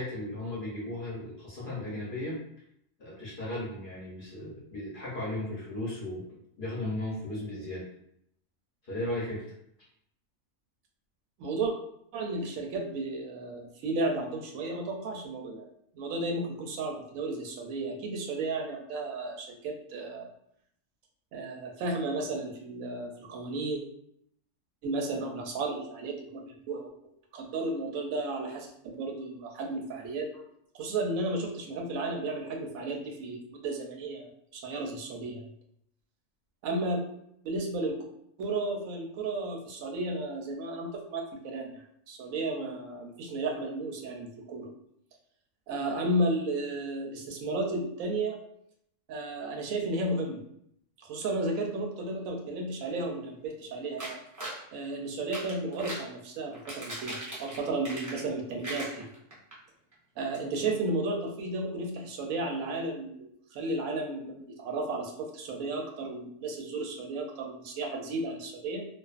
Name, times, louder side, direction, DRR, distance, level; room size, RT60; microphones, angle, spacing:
voice 1, 0.0-2.4 3.0-6.2 6.6-7.9 8.8-9.4, left 1 dB, 55° left, -5 dB, 0.6 m, -36 dB
voice 2, 11.4-11.7 12.1-15.7 15.9-20.3 21.3-23.8 24.8-26.9 27.3-30.3 30.7-35.4 36.6-37.0 37.4-38.0 38.4-44.7 45.7-48.4 49.1-50.4 51.0-54.2 54.7-59.0 60.2-68.9, right 2 dB, 80° right, 1 dB, 1.0 m, -33 dB
sound 1, 54.0-54.6 55.2-56.1 56.5-58.3 58.6-59.5 59.9-60.0 60.3-60.4, right 1 dB, 25° right, 0.4 m, -39 dB
2.4 x 2.2 x 2.3 m, 0.72 s
omnidirectional pair, 1.4 m